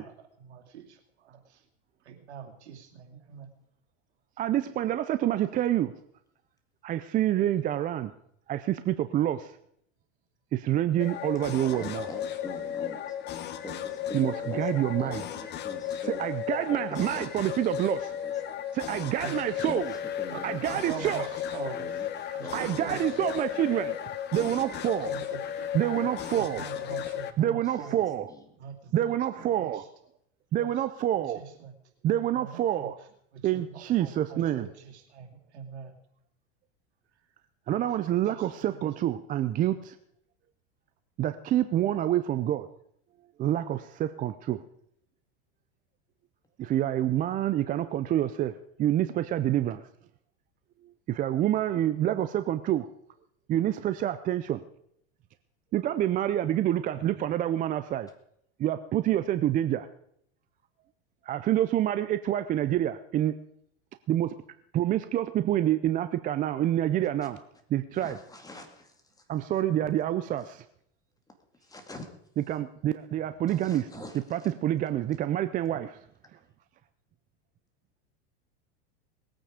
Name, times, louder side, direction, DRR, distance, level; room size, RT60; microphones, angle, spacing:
voice 1, 0.0-1.6 2.0-3.5 19.2-19.5 20.3-20.4 20.7-22.1 22.3-23.2 25.0-25.7 26.0-28.0 28.6-29.9 30.6-30.9 31.2-31.8 32.3-36.0 37.1-37.3 37.7-38.0 38.2-38.9 41.5-41.7, right 7 dB, 90° right, 3 dB, 2.6 m, -44 dB
voice 2, 4.4-5.9 6.8-8.1 8.5-9.5 10.5-12.1 14.1-15.2 16.2-18.1 18.7-19.9 20.4-21.2 22.5-23.9 24.3-25.1 25.7-26.6 27.4-28.2 28.9-29.8 30.5-31.4 32.0-32.9 33.4-34.7 37.7-40.0 41.2-42.7 43.4-44.6 46.6-48.5 48.8-49.8 51.1-52.9 53.5-54.6 55.7-58.1 58.6-59.9 61.3-63.3 64.1-64.3 64.7-67.4 67.7-68.2 69.3-70.6 72.5-73.9 74.3-76.0, right 12 dB, 25° right, 11 dB, 0.5 m, -27 dB
sound 1, 11.0-27.3, left 10 dB, 30° left, 1.1 m, -35 dB
voice 3, 11.4-13.2 13.6-14.7 15.0-16.3 16.7-17.3 18.2-18.4 19.6-20.6 20.9-21.2 21.7-23.2 23.5-23.7 24.4-24.8 25.9-26.3 26.6-26.8 27.4-27.8 28.3-28.5 29.4-29.7 68.0-69.0 71.6-72.1 73.5-74.5, left 2 dB, 10° left, 5 dB, 2.1 m, -44 dB
19.5 x 9.0 x 5.1 m, 0.69 s
supercardioid pair, 130°, 33 cm